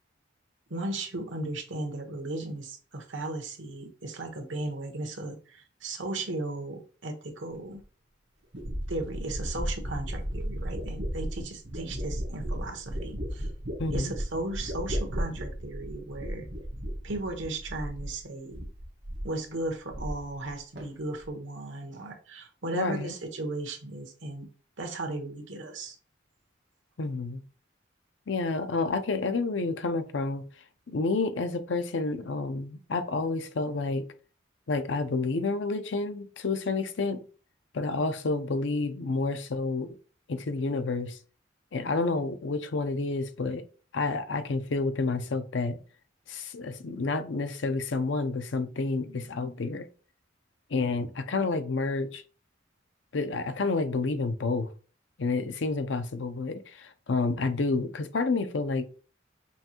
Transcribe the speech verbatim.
Once you understand that religion is a fallacy, it's like a bandwagon. It's a socio-ethical theory. It's a social contract theory, right? And they teach us teach this in philosophy. It's Mhm. a so, social contract theory where people are just trying to say what's good for all has to be good for one, or whatever the Right. situation is, and that's how they really get us. Mhm. Yeah, uh, I get I get where you're coming from. Me as a person, um, I've always felt like like I believe in religion to a certain extent, but I also believe more so into the universe. And I don't know which one it is, but I I can feel within myself that s- s- not necessarily someone, but something is out there. And I kind of like merge but I, I kind of like believe in both. And it, it seems impossible, but um I do because part of me feel like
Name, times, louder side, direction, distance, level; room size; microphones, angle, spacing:
voice 1, 0.7-7.8 8.9-13.5 13.9-16.5 17.0-18.7 19.2-24.5 24.8-26.0, right 2 dB, 80° right, 1.1 m, -36 dB
sound 1, 7.8-7.9 8.5-18.2 18.5-19.4 19.7-20.5 20.8-21.3, equal, 60° right, 1.2 m, -35 dB
voice 2, 13.8-14.1 22.7-23.1 27.0-27.4 28.3-30.4 30.9-34.1 34.7-37.2 37.7-39.9 40.3-41.2 41.7-43.6 43.9-45.8 46.3-49.9 50.7-52.2 53.1-54.7 55.2-58.9, left 3 dB, 75° left, 0.6 m, -29 dB
5.6 x 2.7 x 2.9 m
head